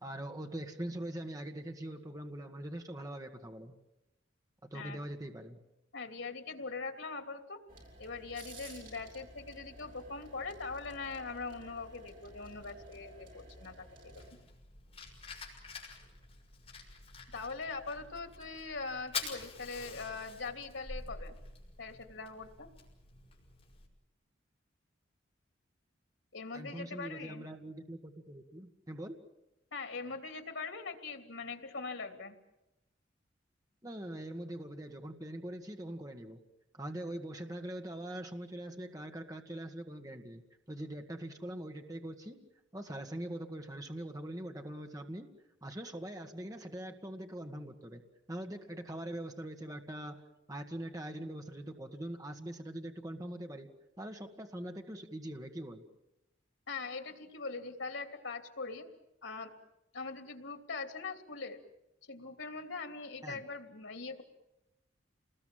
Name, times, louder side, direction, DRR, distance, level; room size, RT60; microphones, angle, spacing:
voice 1, 0.0-3.8 4.7-5.6 26.5-29.2 33.8-36.4 36.7-40.4 40.7-42.4 42.7-45.3 45.6-48.0 48.3-50.2 50.5-53.7 54.0-55.9 63.2-63.4, right 1 dB, 20° right, 4 dB, 1.7 m, -42 dB
voice 2, 5.9-7.6 8.0-14.4 17.3-21.3 21.8-22.7 26.3-27.5 29.7-32.3 56.7-58.9 59.2-59.5 59.9-61.6 62.1-64.2, left 4 dB, 90° left, 7 dB, 2.9 m, -42 dB
sound 1, 7.7-14.3, right 1 dB, 45° right, 7.1 m, -53 dB
Fire, 14.2-23.8, left 5 dB, 35° left, 6.2 m, -47 dB
29.0 x 20.5 x 7.6 m, 0.93 s
head